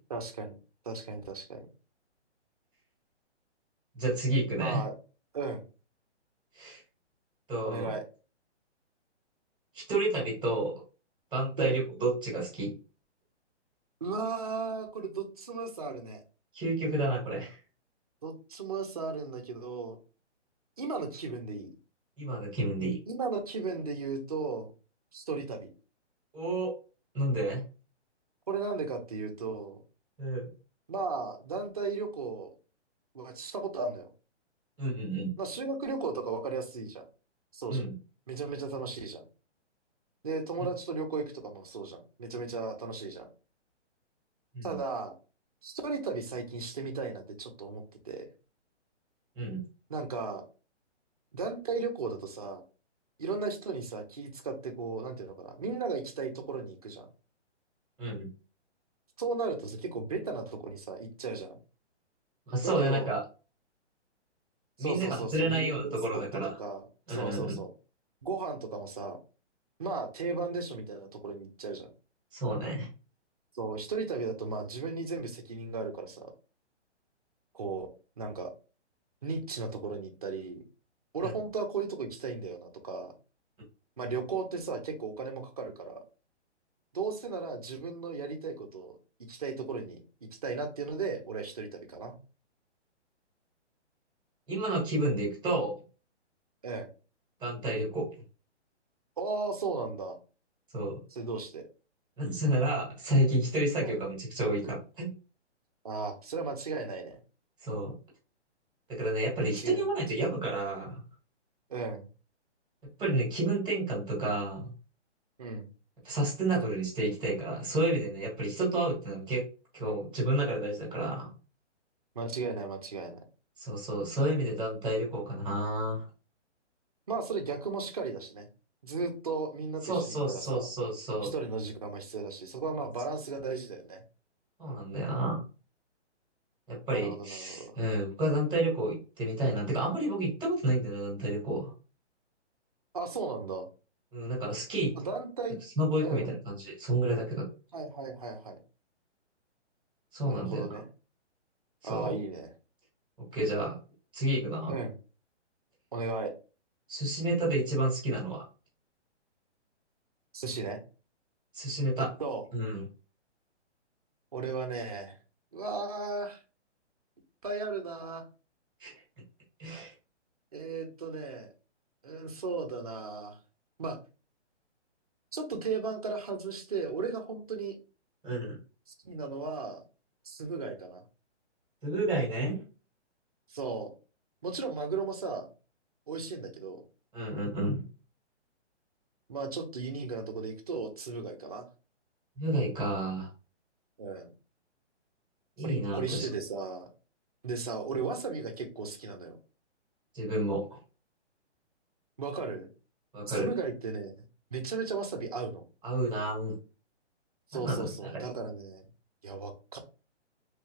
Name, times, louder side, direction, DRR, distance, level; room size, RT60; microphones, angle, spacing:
voice 1, 0.1-0.5 0.8-1.6 4.6-4.9 5.3-5.7 7.7-8.0 11.6-11.8 14.0-16.2 18.2-20.0 20.8-21.7 23.1-24.7 25.1-25.7 28.5-29.8 30.9-32.5 33.1-34.1 35.4-37.1 37.5-37.9 38.3-39.2 40.2-43.3 44.6-45.1 45.6-48.3 49.9-50.4 51.3-52.6 53.2-57.1 59.2-61.6 62.6-63.1 64.8-66.2 66.6-67.7 68.2-69.2 69.8-71.9 73.5-76.3 77.5-77.9 78.2-78.5 79.2-80.6 81.1-83.1 84.0-86.0 86.9-89.0 89.3-92.2 96.6-96.9 99.2-100.2 101.1-101.6 103.8-104.0 105.8-107.2 109.6-109.8 110.2-110.3 111.7-112.1 115.4-115.7 122.2-123.2 127.1-128.5 128.8-130.7 131.2-134.0 136.9-137.8 142.9-143.7 144.9-145.6 146.0-146.4 147.7-148.6 150.3-150.9 151.8-152.5 154.7-155.0 155.9-156.3 160.3-160.8 162.0-162.4 164.3-165.1 165.5-166.4 167.4-168.3 170.5-171.5 172.0-173.4 173.8-174.0 175.3-177.8 179.0-179.8 180.2-181.0 183.5-183.9 184.4-185.5 186.1-186.8 189.3-191.7 194.0-194.3 195.6-196.9 197.4-199.4 202.2-202.7 203.3-204.2 204.5-205.6 207.5-208.9 209.2-209.8, right 4 dB, 35° right, 4 dB, 0.5 m, -35 dB
voice 2, 3.9-4.8 6.5-6.8 7.5-7.9 9.7-10.7 11.3-12.7 16.5-17.6 22.2-23.0 26.3-26.7 27.1-27.6 30.2-30.5 34.8-35.3 37.7-37.9 44.5-44.8 49.3-49.6 58.0-58.3 62.5-63.2 64.8-66.5 67.1-67.6 72.3-72.9 94.5-95.7 97.4-98.1 100.7-101.0 102.2-105.2 107.6-107.9 108.9-111.0 113.0-114.7 116.0-119.4 119.7-121.3 123.6-126.0 129.8-131.3 134.6-135.4 136.7-141.7 144.1-144.9 145.8-147.5 150.1-150.7 151.8-152.1 153.2-153.8 154.1-154.7 156.9-158.5 161.5-162.1 162.5-162.8 168.8-168.9 169.6-169.9 178.2-178.6 181.8-182.6 187.1-187.9 192.4-193.3 195.6-196.3 200.1-200.8 203.1-203.5 205.8-206.6 207.5-208.2, right 1 dB, 5° right, -5 dB, 1.1 m, -30 dB
3.1 x 2.2 x 3.0 m, 0.33 s
hypercardioid pair, 170°, 35 cm